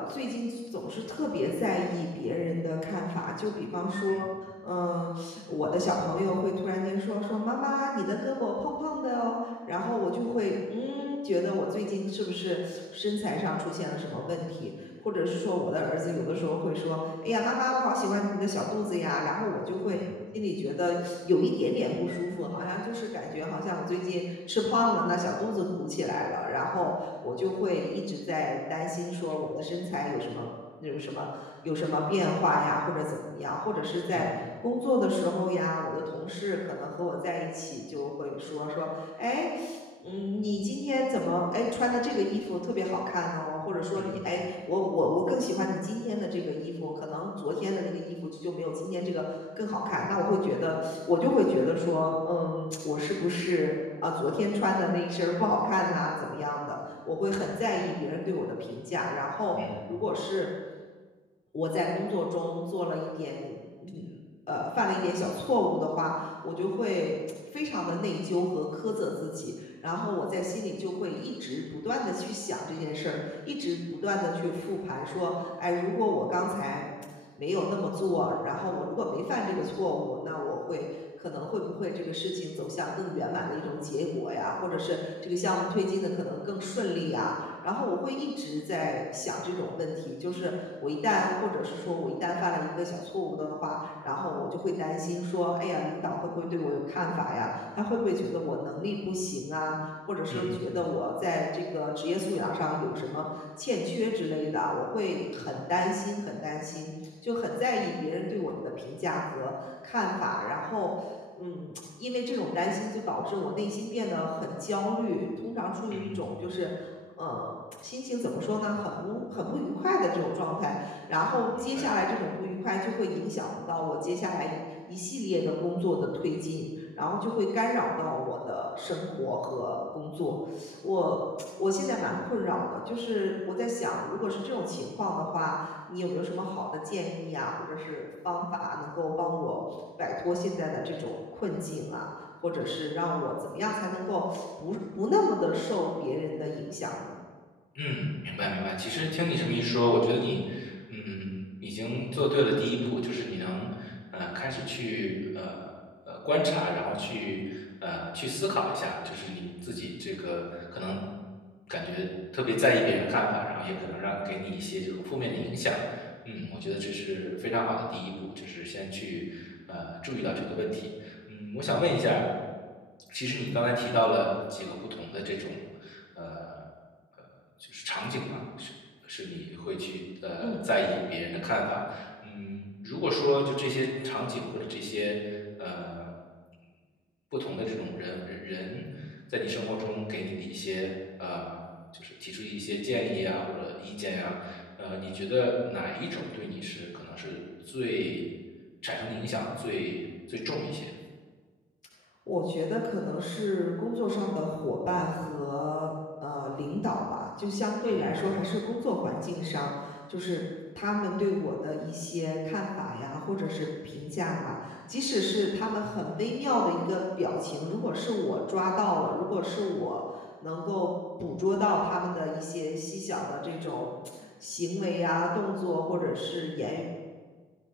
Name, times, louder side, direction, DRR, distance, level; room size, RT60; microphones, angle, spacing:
voice 1, 0.0-20.0 20.3-30.5 30.8-53.7 54.0-60.5 61.5-64.2 64.5-67.2 67.5-76.9 77.2-117.6 117.8-131.2 131.6-139.6 140.0-147.2 180.4-180.6 202.3-205.9 206.2-210.5 210.8-220.9 221.2-226.8, left 2 dB, 55° left, -2 dB, 3.0 m, -31 dB
voice 2, 115.9-116.2 121.8-121.9 147.7-155.7 156.1-161.0 161.7-162.1 162.3-172.3 173.1-176.5 177.7-178.7 179.0-186.1 187.3-190.9 191.2-191.6 192.0-198.2 198.8-200.9 207.9-208.1, left 1 dB, 80° left, -2 dB, 5.2 m, -32 dB
17.0 x 11.0 x 5.7 m, 1.4 s
cardioid pair, 70°, 16 cm